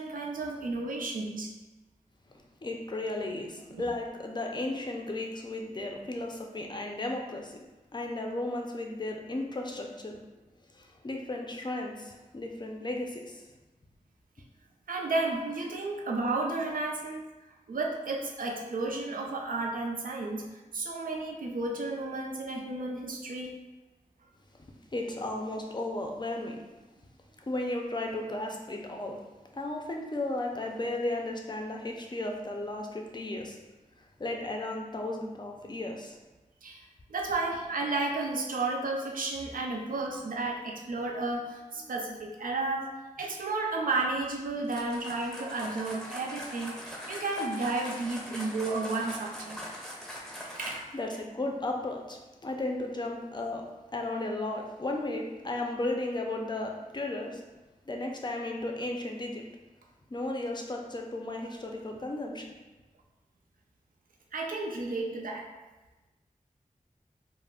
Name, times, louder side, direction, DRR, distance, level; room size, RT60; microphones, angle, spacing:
voice 1, 0.0-1.5 3.7-3.8 14.9-17.2 17.7-20.4 20.7-23.5 36.6-36.8 37.1-42.9 43.2-49.6 50.4-50.8 64.3-65.5, right 3 dB, 80° right, 0 dB, 0.4 m, -32 dB
voice 2, 2.3-7.6 7.9-10.2 10.7-13.4 24.9-26.6 27.5-29.2 29.5-33.6 34.2-36.2 50.9-53.6 53.9-57.4 57.9-59.5 60.1-62.5, left 2 dB, 30° left, 1 dB, 0.4 m, -34 dB
sound 1, 44.6-51.0, equal, ahead, 0.7 m, -42 dB
2.3 x 2.0 x 3.5 m, 1.1 s
wide cardioid pair, 50°, 14 cm